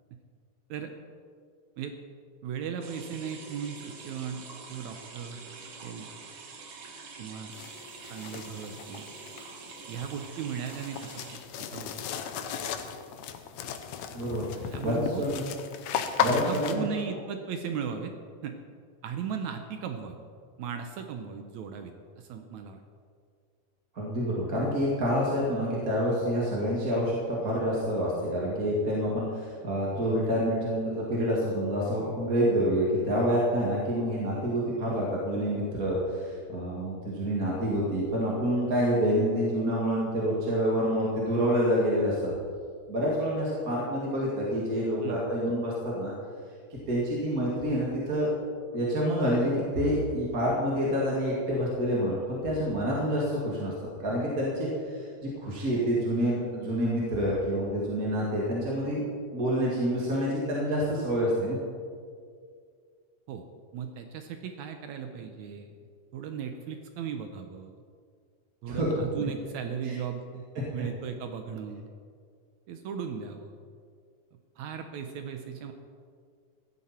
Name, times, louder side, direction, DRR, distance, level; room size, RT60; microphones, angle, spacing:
voice 1, 2.4-5.4 5.8-6.1 7.2-7.5 8.1-9.1 9.9-11.2 11.7-11.9 14.7-15.2 16.2-18.1 18.4-18.6 19.0-20.2 20.6-22.8 45.0-45.5 63.3-63.4 63.7-65.8 66.1-67.8 68.6-70.5 70.7-71.9 72.7-73.6 74.6-75.7, right 7 dB, 75° right, 6 dB, 2.1 m, -37 dB
sound 1, 2.8-11.4, right 4 dB, 55° right, 2.2 m, -46 dB
sound 2, 7.5-16.8, left 8 dB, 70° left, 1.9 m, -35 dB
voice 2, 14.1-15.4 16.2-16.8 23.9-42.3 42.9-46.1 46.9-48.3 48.7-53.7 54.0-61.6 68.7-69.3 69.8-69.9, equal, 30° right, -5 dB, 2.3 m, -27 dB
15.0 x 12.5 x 4.4 m, 2.1 s
omnidirectional pair, 3.5 m